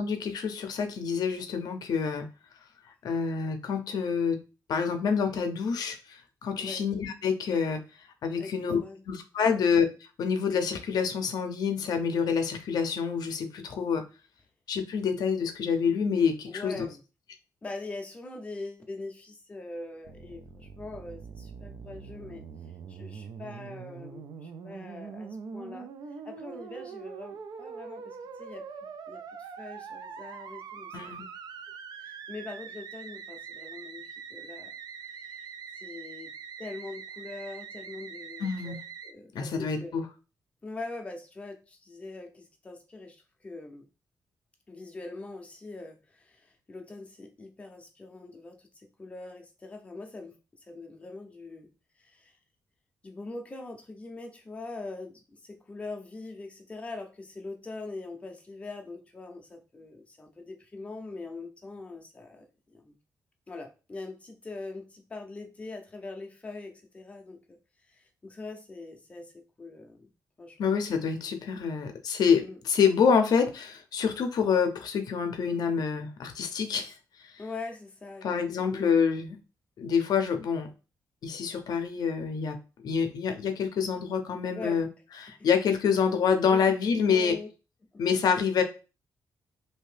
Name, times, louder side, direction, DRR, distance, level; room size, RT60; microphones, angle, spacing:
voice 1, 0.0-2.3 3.0-4.4 4.7-7.8 8.2-8.8 9.1-9.9 10.2-14.0 14.7-16.8 30.9-31.2 38.4-38.8 39.3-40.1 70.6-76.9 78.2-79.4 79.8-80.7 81.2-82.6 82.8-84.9 85.2-87.4 88.0-88.6, left 6 dB, 65° left, 6 dB, 0.5 m, -27 dB
voice 2, 8.4-9.0 9.4-9.6 16.5-17.0 17.6-22.4 22.9-25.9 26.2-28.7 29.1-31.3 32.0-34.0 34.3-34.7 35.2-35.5 35.8-36.3 36.6-38.8 39.0-40.0 40.6-43.9 44.7-50.4 50.7-51.7 52.0-52.3 53.0-62.9 63.5-67.6 67.9-70.1 70.4-70.7 72.4-72.6 77.4-79.0 84.5-84.8 85.3-85.5 86.5-87.5 87.9-88.2, left 3 dB, 15° left, 3 dB, 0.5 m, -42 dB
Musical instrument, 20.0-39.1, right 6 dB, 65° right, 0.4 m, -43 dB
2.7 x 2.7 x 3.2 m, 0.33 s
wide cardioid pair, 170°, 7 cm